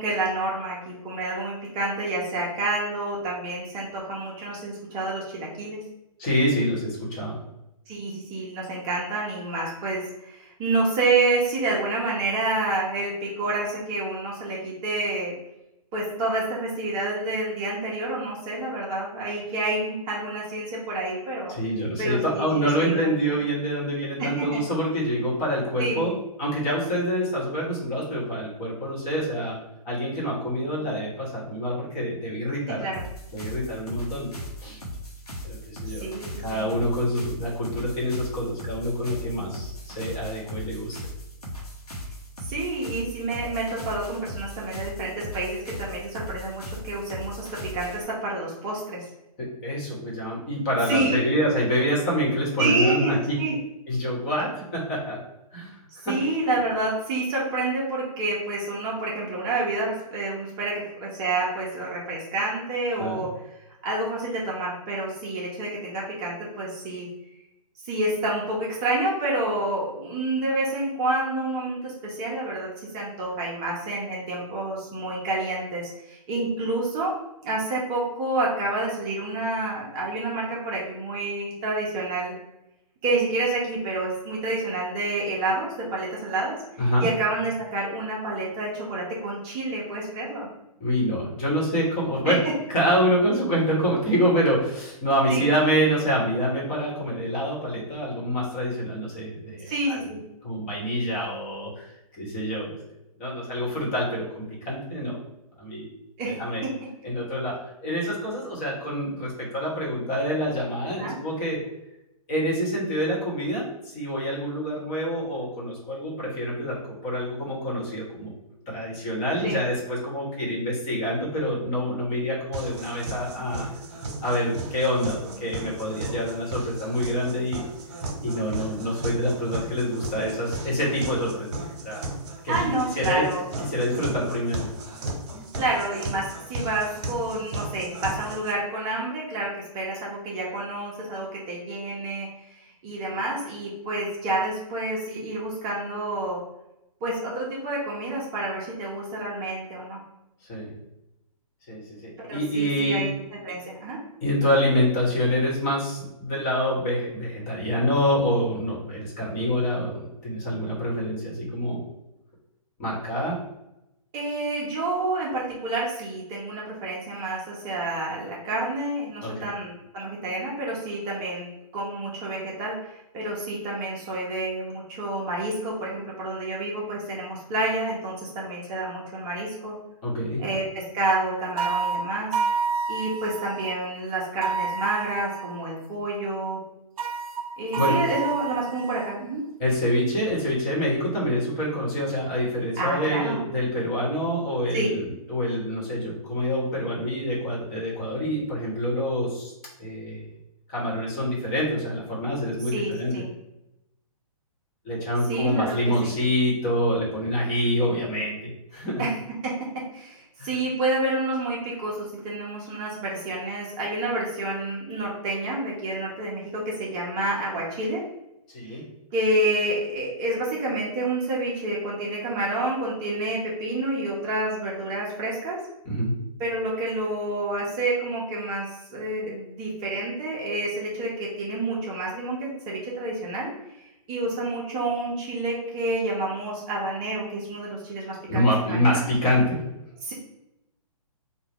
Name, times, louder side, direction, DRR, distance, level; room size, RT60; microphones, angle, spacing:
voice 1, 0.0-5.8 7.9-15.3 15.9-21.5 22.0-23.1 24.2-24.6 25.8-26.0 32.8-33.0 35.9-36.7 37.1-37.2 42.4-49.1 50.8-51.1 52.6-53.1 53.4-53.6 56.1-63.3 63.8-67.1 67.8-77.1 77.4-82.3 83.0-90.5 92.3-92.5 95.3-95.5 99.6-100.2 106.2-106.7 111.0-111.2 119.4-119.6 132.5-133.5 135.5-146.4 147.0-150.0 152.2-153.1 153.4-154.0 164.1-179.8 180.4-182.4 182.9-186.6 187.6-189.5 192.8-193.4 194.7-194.9 202.7-203.3 205.3-206.1 209.0-209.1 209.4-209.5 209.9-218.0 218.6-218.8 219.1-225.6 226.4-239.1 240.0-240.1, right 2 dB, 25° right, -4 dB, 0.8 m, -29 dB
voice 2, 6.2-7.4 21.5-29.6 29.8-32.9 33.3-34.3 34.6-34.8 35.4-36.1 36.4-41.0 49.4-53.4 53.9-55.2 55.5-55.7 56.0-56.2 63.0-63.2 86.8-87.1 90.8-92.4 92.7-100.0 100.4-101.9 102.2-102.7 103.2-105.2 105.6-105.9 106.4-106.6 107.0-111.6 112.3-118.3 118.7-123.7 124.2-127.6 128.2-131.5 131.8-132.1 132.4-132.7 133.0-133.2 133.7-134.7 150.5-150.7 151.7-153.0 154.2-161.8 162.8-163.4 169.2-169.3 180.0-180.4 187.7-188.0 189.6-199.5 199.8-200.2 200.7-203.1 204.8-209.0 210.4-210.5 218.5-218.8 225.8-226.1 238.3-239.6, equal, 30° left, -4 dB, 1.3 m, -26 dB
sound 1, 32.9-48.0, equal, 90° left, 1.1 m, -38 dB
sound 2, 122.5-138.5, right 2 dB, 50° right, 1.1 m, -35 dB
sound 3, 181.6-183.7 184.4-185.7 187.0-189.2, right 5 dB, 65° right, 0.5 m, -29 dB
3.8 x 2.3 x 3.4 m, 0.89 s
figure-of-eight pair, 130°, 19 cm